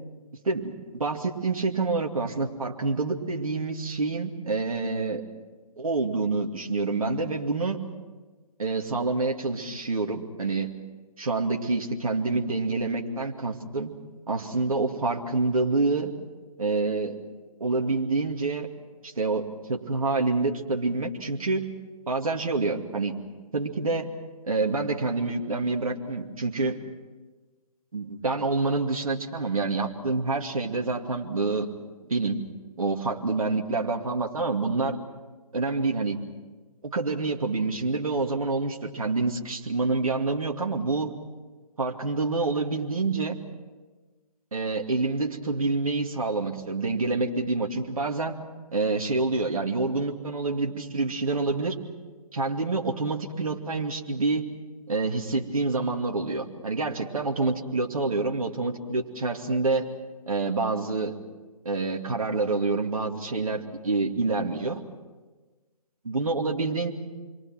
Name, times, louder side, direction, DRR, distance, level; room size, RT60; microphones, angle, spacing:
voice 1, 0.4-5.2 5.8-7.8 8.6-10.7 11.2-13.9 14.3-16.1 16.6-17.2 17.6-18.7 19.0-21.7 22.1-23.2 23.5-24.1 24.4-26.8 27.9-31.7 32.1-32.4 32.8-35.0 35.5-36.2 36.8-41.1 41.8-43.4 44.5-48.4 48.7-51.8 52.3-54.5 54.9-59.9 60.3-61.2 61.6-64.8 66.0-66.9, right 3 dB, 60° right, 2 dB, 2.5 m, -27 dB
27.5 x 23.0 x 6.1 m, 1.3 s
figure-of-eight pair, 145°, 20 cm